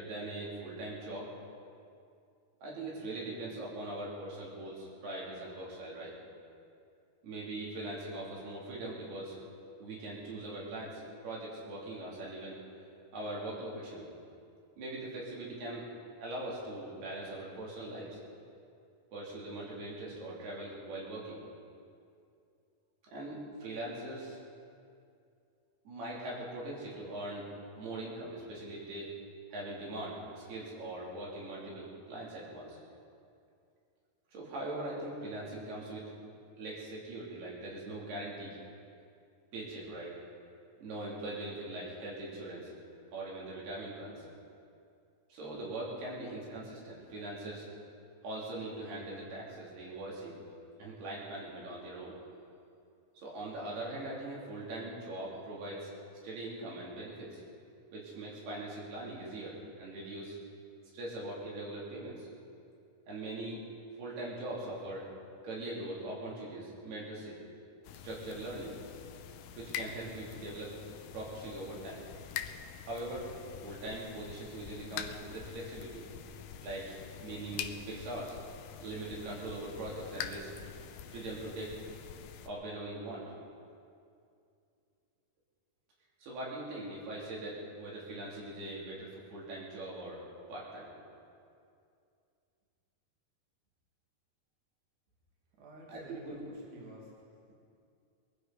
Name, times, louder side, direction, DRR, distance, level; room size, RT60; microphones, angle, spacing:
voice 1, 0.0-1.3 2.6-6.1 7.2-9.4 9.8-12.6 13.1-14.1 14.8-15.8 16.2-18.2 19.1-21.4 23.1-24.4 25.8-27.5 27.8-29.1 29.5-32.8 34.3-36.1 36.6-38.6 39.5-40.2 40.8-42.7 43.1-44.3 45.3-47.7 48.2-50.4 50.8-52.2 53.1-55.9 56.2-57.4 57.9-60.4 60.9-62.3 63.1-63.6 64.0-65.1 65.4-67.4 68.0-68.8 69.6-70.7 71.1-72.0 72.8-73.3 73.6-76.1 76.6-78.4 78.8-80.5 81.1-81.8 82.4-83.3 86.2-90.2 90.5-90.9 95.9-96.4, right 2 dB, 80° right, -5 dB, 4.9 m, -41 dB
Dripping Slow A, 67.8-82.5, left 9 dB, 80° left, 2.4 m, -45 dB
voice 2, 95.6-97.1, equal, 55° right, -3 dB, 3.3 m, -51 dB
22.0 x 14.5 x 4.0 m, 2.4 s
omnidirectional pair, 4.6 m